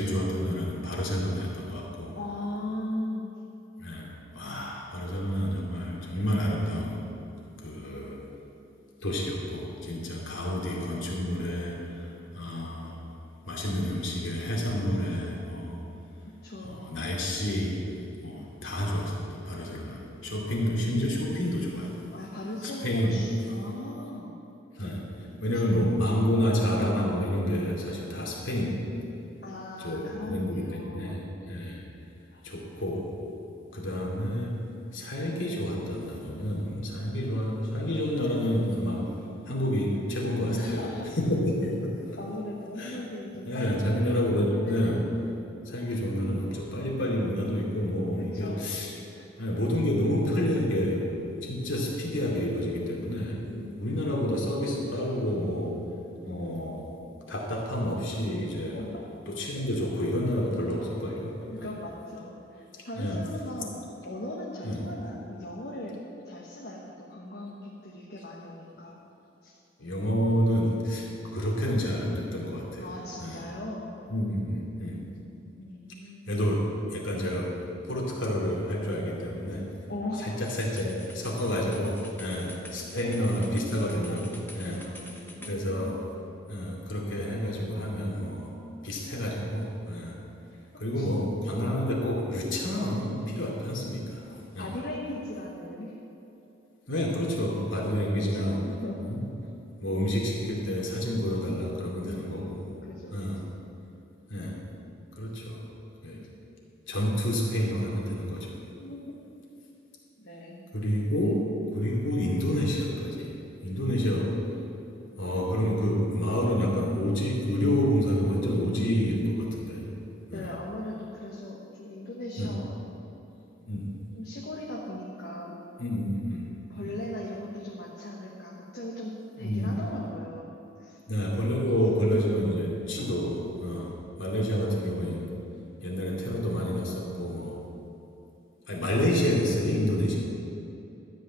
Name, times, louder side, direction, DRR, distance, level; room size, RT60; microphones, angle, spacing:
voice 1, 0.0-2.1 3.8-7.0 7.6-8.2 9.0-12.1 12.3-13.0 13.4-15.8 16.6-22.0 22.6-23.2 24.8-28.8 29.8-31.8 32.4-33.2 33.7-34.7 34.9-39.2 39.5-40.9 41.1-42.2 42.8-43.0 43.5-45.1 45.7-48.9 49.4-51.1 51.4-53.4 53.8-55.8 56.2-56.9 57.3-58.8 59.3-61.7 63.0-63.2 64.6-64.8 69.8-72.9 73.2-73.4 74.1-75.0 76.3-77.5 77.9-79.8 80.2-84.3 84.5-84.8 85.5-86.0 86.5-88.5 88.8-90.2 90.8-94.2 94.5-94.7 96.9-98.6 99.0-99.2 99.8-102.7 103.1-103.4 104.3-104.6 105.1-105.6 106.0-106.3 106.9-108.5 110.7-111.5 111.7-113.3 113.6-114.3 115.2-119.9 120.3-120.5 122.4-122.5 123.7-123.9 125.8-126.4 126.8-126.9 129.4-129.7 131.1-133.9 134.2-135.3 135.8-137.6 138.7-140.3, equal, 90° left, -2 dB, 2.5 m, -29 dB
voice 2, 2.2-3.3 16.2-16.9 20.6-21.1 22.1-24.4 29.4-31.2 32.3-32.4 40.4-41.1 42.2-44.3 44.6-45.1 48.2-48.7 49.1-49.3 53.4-53.7 58.7-59.1 61.5-69.0 69.4-69.6 72.8-73.9 75.5-76.4 79.9-80.3 82.9-84.1 84.7-86.1 90.7-91.1 94.3-95.9 97.1-99.0 102.0-103.5 108.8-109.1 110.2-110.7 113.9-114.3 120.3-122.8 124.1-125.6 126.7-130.5 130.8-131.0, left 1 dB, 55° left, -3 dB, 1.2 m, -39 dB
sound 1, 80.4-85.6, left 2 dB, 10° left, 0.9 m, -46 dB
13.0 x 5.3 x 9.0 m, 2.9 s
head